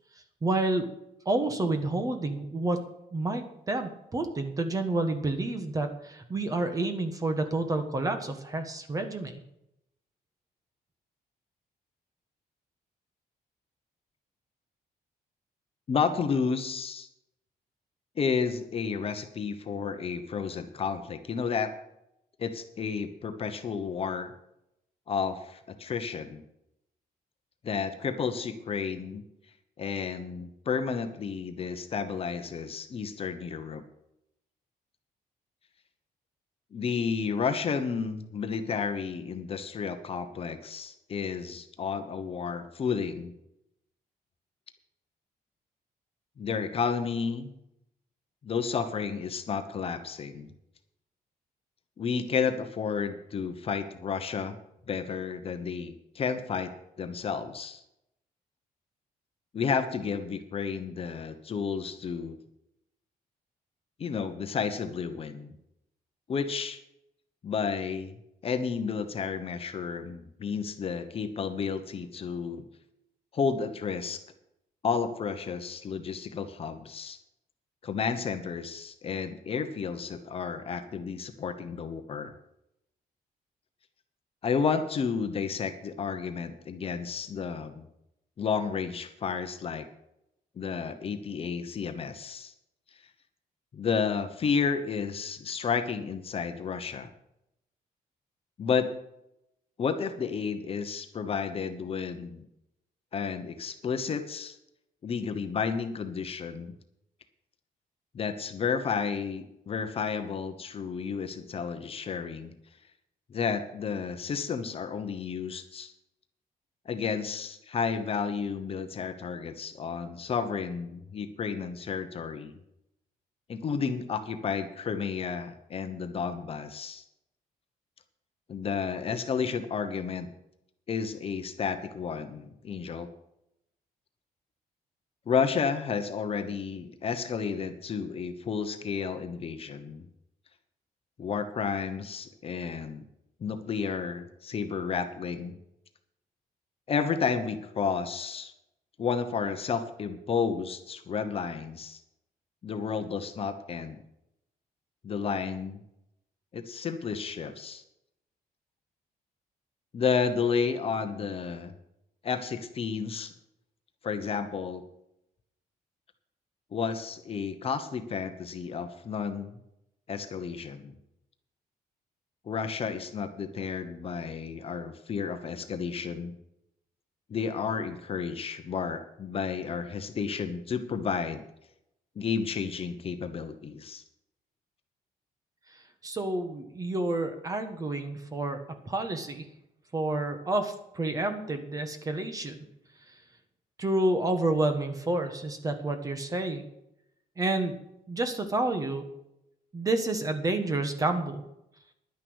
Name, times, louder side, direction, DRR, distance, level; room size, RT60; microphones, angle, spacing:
voice 1, 0.4-0.9 1.2-2.8 3.1-9.4 186.0-189.5 189.9-192.6 193.8-196.6 197.4-197.8 198.1-199.0 199.7-201.4, right 2 dB, 20° right, 7 dB, 1.3 m, -29 dB
voice 2, 15.9-17.1 18.2-21.7 22.4-24.3 25.1-26.4 27.6-29.2 29.8-33.8 36.7-43.3 46.4-47.5 48.4-50.5 52.0-54.6 54.9-56.7 57.0-57.8 59.5-62.4 64.0-65.5 66.3-66.8 67.4-68.2 68.4-72.6 73.3-74.2 74.8-77.2 77.8-82.3 84.4-87.8 88.4-89.8 90.6-92.5 93.7-97.1 98.6-98.9 99.8-102.5 103.1-104.6 105.0-106.7 108.1-112.5 113.3-115.9 116.9-122.5 123.5-127.0 128.5-130.3 130.9-133.1 135.3-140.1 141.2-143.0 143.4-145.6 146.9-148.5 149.0-152.0 152.6-154.0 155.0-155.8 156.5-157.8 159.9-161.7 162.2-163.3 164.0-164.8 166.7-169.5 170.1-170.9 172.4-176.3 177.3-181.4 182.2-184.0, left 6 dB, 40° left, 8 dB, 1.0 m, -31 dB
11.0 x 9.8 x 6.3 m, 0.81 s
cardioid pair, 175°, 16 cm